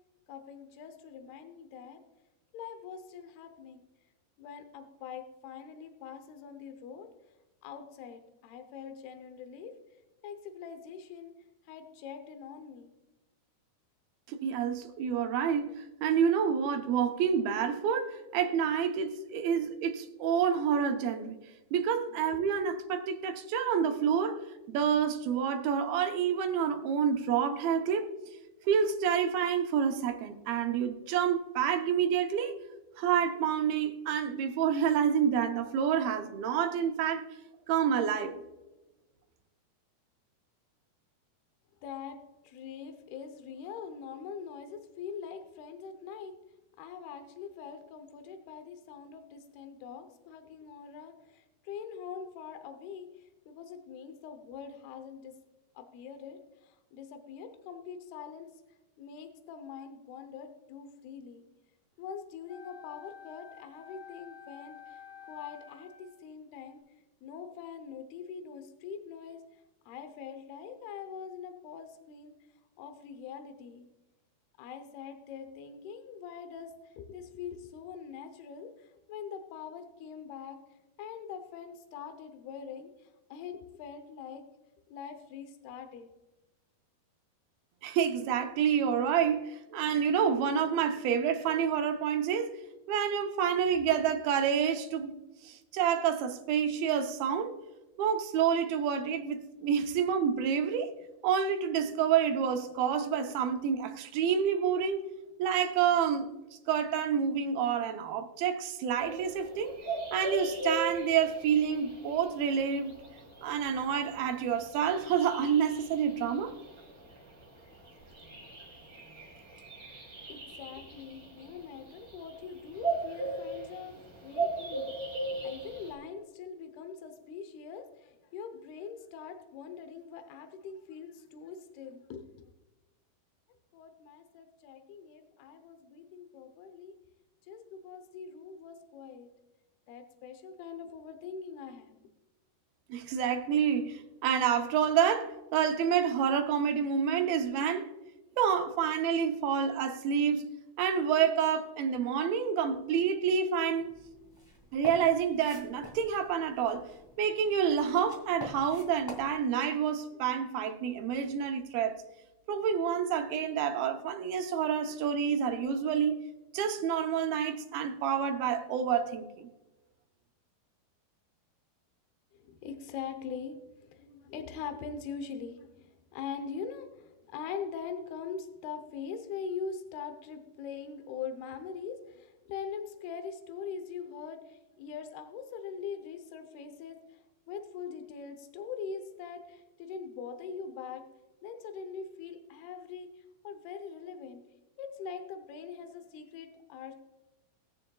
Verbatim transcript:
coughing just to remind me that life was still happening. When a bike finally passes on the road outside, I felt genuine relief, like civilization had checked in on me. Yes, you are right. And you know what? Walking barefoot at night is is its own horror genre because every unexpected texture on the floor, dust, water, or even your own dropped hair clip feels terrifying for a second, and you jump back immediately, heart pounding, and before realizing that the floor has not, in fact, come alive. That relief is real. Normal noises feel like friends at night. I have actually felt comforted by the sound of distant dogs barking or a train horn far away because it means the world hasn't disappeared. Disappeared. Complete silence makes the mind wander too freely. Once during a power cut, everything went quiet at the same time. No fan, no T V, no street noise. I felt like I was in a pause screen of reality. I sat there thinking, why does this feel so unnatural? When the power came back and the fan started whirring, it felt like life restarted. Exactly, you're right. And you know, one of my favorite funny horror points is when you finally get the courage to check a suspicious sound, walk slowly toward it with maximum bravery, only to discover it was caused by something extremely boring, like a curtain moving or an object slightly shifting, and you stand there feeling both relieved and annoyed at yourself for the unnecessary drama. Exactly. No matter what you do, fear finds a way in. And when lines still become suspicious, your brain starts wondering why everything feels too still. I caught myself checking if I was breathing properly just because the room was quiet. That special kind of overthinking I have. Exactly. And after all that, the ultimate horror comedy moment is when you finally fall asleep and wake up in the morning completely fine, realizing that nothing happened at all, making you laugh at how the entire night was spent fighting imaginary threats, proving once again that our funniest horror stories are usually just normal nights and powered by overthinking. Exactly. It happens usually. And you know, and then comes the phase where you start replaying old memories, random scary stories you heard years ago suddenly resurfaces with full detailed stories that didn't bother you back, then suddenly feel every or very relevant. It's like the brain has a secret archive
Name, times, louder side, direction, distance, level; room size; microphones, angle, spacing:
voice 1, 0.3-2.0 2.5-3.8 4.4-7.1 7.6-9.7 10.2-11.3 11.7-12.9 41.8-46.3 46.8-55.3 55.8-58.5 59.0-61.4 62.0-65.0 65.3-66.8 67.2-72.4 72.8-73.9 74.6-80.6 81.0-84.4 84.9-86.1 120.3-124.9 125.4-132.5 133.7-136.9 137.5-139.3 139.9-141.9 172.3-191.0 191.4-194.4 194.8-197.0, left 6 dB, 80° left, 2.7 m, -43 dB
voice 2, 14.3-21.4 21.7-24.4 24.7-28.1 28.7-32.5 33.0-37.2 37.7-38.4 87.8-92.5 92.9-95.2 95.4-97.6 98.0-100.9 101.2-105.1 105.4-106.3 106.7-109.8 110.1-112.9 113.4-116.5 142.9-147.9 148.4-150.5 150.8-154.0 154.7-156.9 157.2-162.0 162.5-166.2 166.5-169.5, right 7 dB, 75° right, 2.6 m, -28 dB
Wind instrument woodwind instrument, 62.5-66.3, left 8 dB, 40° left, 4.6 m, -50 dB
sound 1, 109.0-125.9, right 2 dB, 20° right, 2.6 m, -39 dB
sound 2, 153.8-159.3, equal, 15° left, 0.8 m, -47 dB
20.0 x 6.8 x 2.3 m
omnidirectional pair, 4.6 m